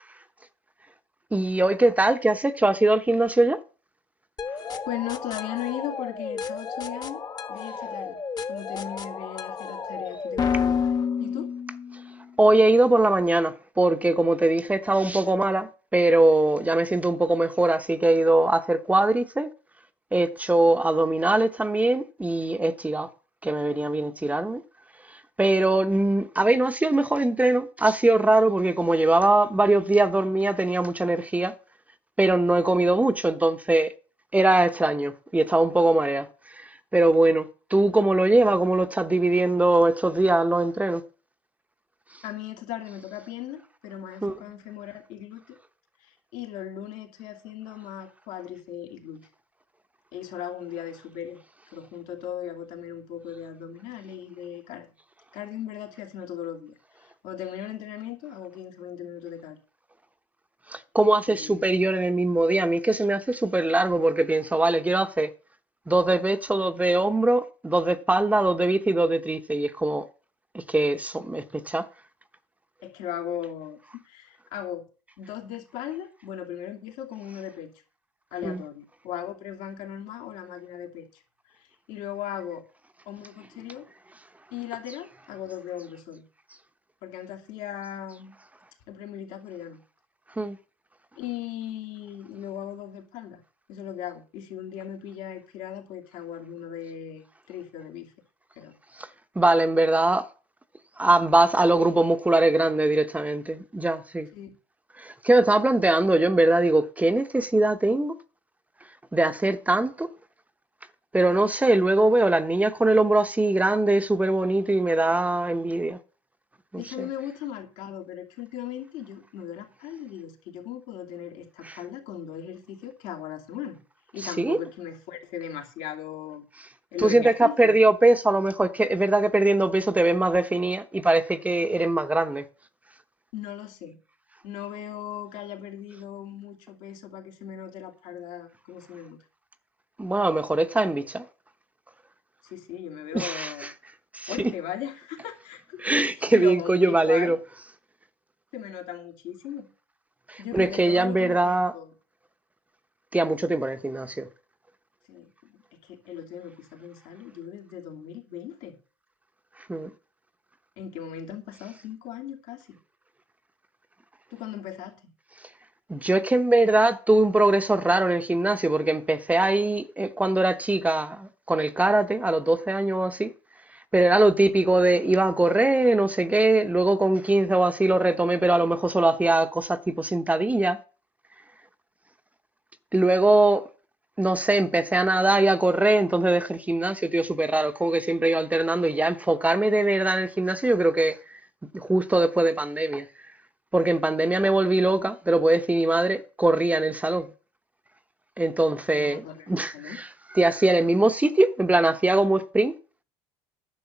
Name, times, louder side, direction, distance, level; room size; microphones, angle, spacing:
voice 1, 1.3-3.6 12.4-19.5 20.1-23.1 23.4-24.6 25.4-31.5 32.2-33.9 34.3-36.3 36.6-41.0 44.2-44.4 60.7-65.3 65.9-70.1 70.5-71.8 78.4-78.6 90.4-90.6 99.4-100.3 101.0-104.3 105.0-108.2 109.1-110.1 111.1-116.0 116.7-116.8 124.2-124.6 127.0-132.4 140.0-141.3 143.1-143.5 144.1-144.5 145.8-147.4 150.3-151.7 153.1-154.3 159.7-159.9 165.9-173.3 173.9-180.8 182.9-183.6 184.2-191.2 191.7-193.1 193.7-197.3 198.4-199.9 200.4-202.7, right 2 dB, 10° right, 1.0 m, -22 dB
sound 1, 4.4-12.2, left 6 dB, 30° left, 1.2 m, -30 dB
voice 2, 4.8-7.2 7.5-8.2 8.5-10.8 11.2-11.5 42.2-45.6 46.0-49.3 50.1-51.4 51.7-54.9 55.3-56.7 57.0-59.6 61.3-61.7 72.8-74.8 75.2-77.7 78.3-81.2 81.6-82.6 83.1-83.8 84.5-86.2 87.0-88.4 88.9-89.8 91.2-93.4 93.7-98.1 98.6-98.8 104.3-104.5 116.7-123.8 124.1-126.4 126.9-127.8 133.3-134.0 134.4-139.2 142.4-143.7 144.3-147.4 148.5-149.7 150.4-151.9 155.1-158.7 160.8-162.8 164.3-165.1 198.9-200.0, left 10 dB, 75° left, 2.8 m, -37 dB
10.5 x 6.6 x 7.3 m
supercardioid pair, 95°, 13 cm